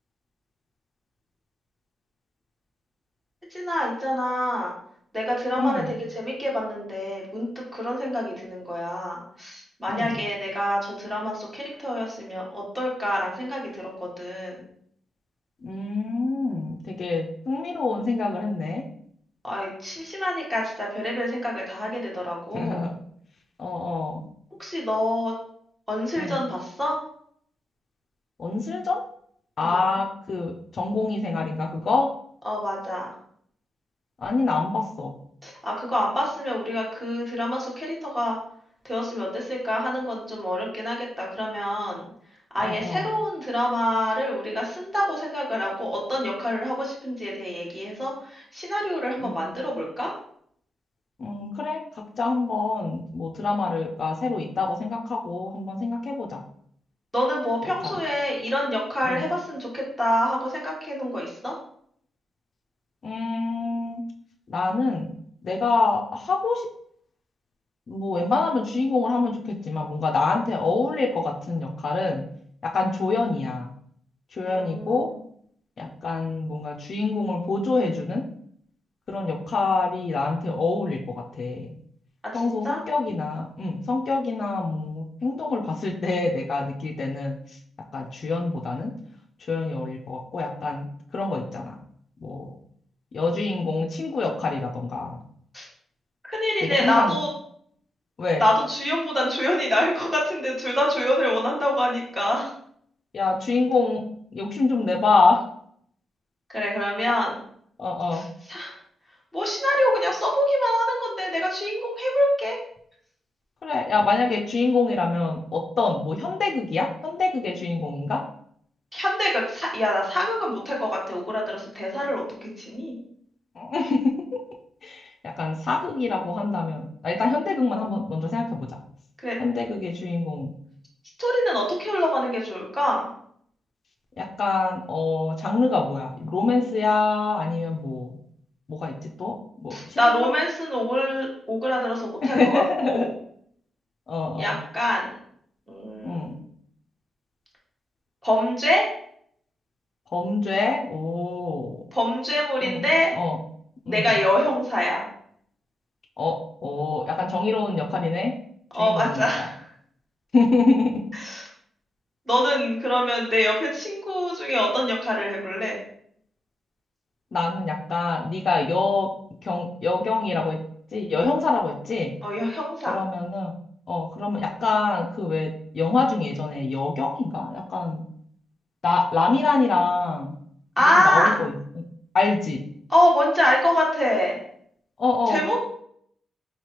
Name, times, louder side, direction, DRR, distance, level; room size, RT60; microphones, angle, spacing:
voice 1, 3.5-4.7 5.1-5.8 6.1-14.6 19.4-22.8 24.6-25.3 25.9-26.9 29.6-29.8 32.4-33.1 35.4-38.4 38.8-42.0 42.5-50.1 57.1-61.5 74.5-75.0 82.4-82.8 95.5-95.6 96.3-97.3 98.4-102.5 106.5-107.3 108.1-108.2 108.5-108.8 109.3-112.6 118.9-122.9 129.2-129.3 131.2-133.1 139.7-143.1 144.4-145.1 145.7-146.3 148.2-148.9 151.9-153.1 153.9-155.1 158.7-159.5 161.2-161.4 162.3-165.8 172.2-173.0 180.8-181.3 182.9-184.4 185.3-185.6, left 1 dB, 5° right, -4 dB, 1.1 m, -25 dB
voice 2, 5.6-6.0 9.9-10.2 15.6-18.8 22.5-22.9 23.6-24.2 26.2-26.4 28.4-29.0 29.6-32.1 34.2-35.2 42.6-43.1 49.2-49.3 51.2-56.4 57.8-57.9 59.0-59.3 63.0-64.0 64.5-65.1 65.4-66.7 67.9-72.2 72.6-73.7 74.3-75.1 75.8-78.3 79.1-81.7 82.3-87.4 87.9-88.9 89.5-90.9 91.1-91.8 92.2-92.6 93.1-95.2 96.6-97.2 98.2-98.4 103.1-104.0 104.3-105.4 107.8-108.2 113.6-118.2 123.6-124.4 124.8-128.8 129.4-130.5 134.2-138.2 138.7-140.3 142.2-143.1 144.1-144.6 146.0-146.4 150.1-151.8 152.6-152.8 153.1-153.4 153.9-154.1 156.2-158.4 158.7-159.5 160.3-161.1 167.3-169.1 169.4-170.6 170.9-172.1 172.9-173.5 173.9-178.0 178.8-180.4 180.8-181.8 182.1-182.6 185.0-185.6, left 3 dB, 40° left, 1 dB, 0.4 m, -25 dB
4.2 x 3.2 x 2.9 m, 0.65 s
wide cardioid pair, 175°, 0 cm